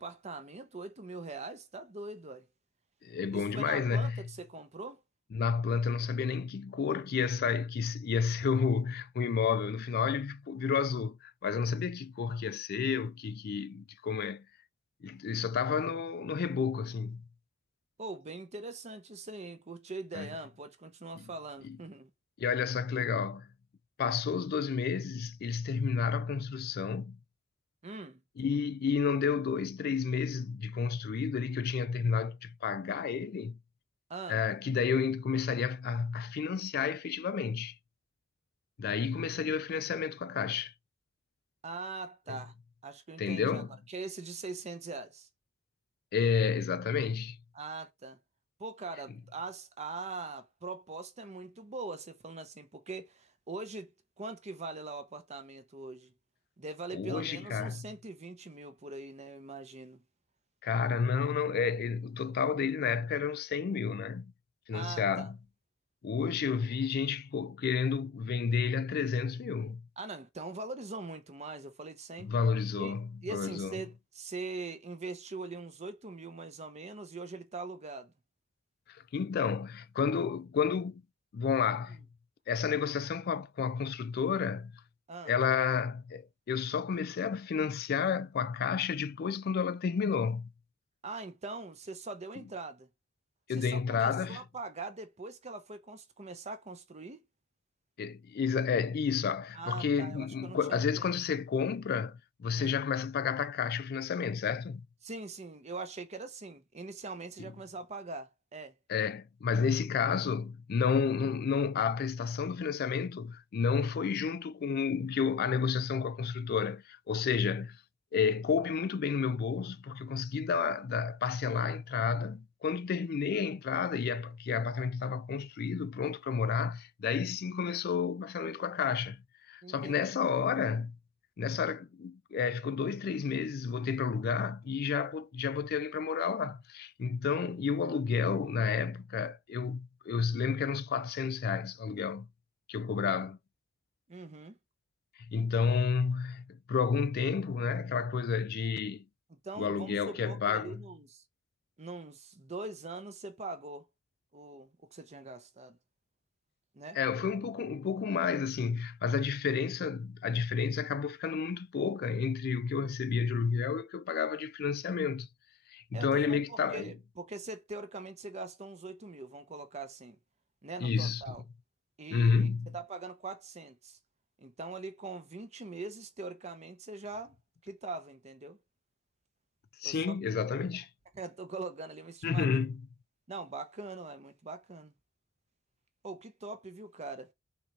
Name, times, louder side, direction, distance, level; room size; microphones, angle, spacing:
voice 1, 0.0-2.4 3.3-5.0 18.0-22.1 27.8-28.2 34.1-34.4 41.6-42.5 42.8-45.3 47.5-48.2 48.6-53.9 54.2-56.1 56.6-60.0 64.7-65.3 70.0-72.3 72.8-73.0 73.2-78.1 85.1-85.3 91.0-92.9 93.5-97.2 99.5-101.1 102.5-102.8 105.0-108.7 129.6-130.0 144.1-144.6 149.3-151.2 151.8-153.9 154.3-155.8 156.7-157.0 165.9-170.2 170.6-171.4 172.0-174.0 174.4-177.4 177.6-178.6 179.8-180.0 181.1-182.5 183.3-184.9 186.0-187.3, right 3 dB, 35° right, 0.7 m, -42 dB
voice 2, 3.0-4.2 5.3-14.4 15.0-17.2 20.1-20.3 21.6-21.8 22.4-23.5 24.0-27.2 28.4-33.6 34.3-37.7 38.8-40.7 42.3-42.4 43.2-43.7 46.1-47.4 56.9-57.8 60.6-64.3 64.7-65.4 66.0-69.9 72.2-73.8 78.9-81.0 81.3-82.0 82.5-84.8 85.3-90.5 93.5-94.4 98.0-104.9 107.4-107.5 108.9-117.8 118.1-129.2 129.5-131.0 131.4-142.3 142.7-143.4 145.3-149.0 149.6-150.8 156.9-165.3 165.7-166.9 170.8-171.2 172.1-172.7 179.8-180.9 182.2-182.8, left 6 dB, 50° left, 0.3 m, -31 dB
3.9 x 3.0 x 4.5 m
head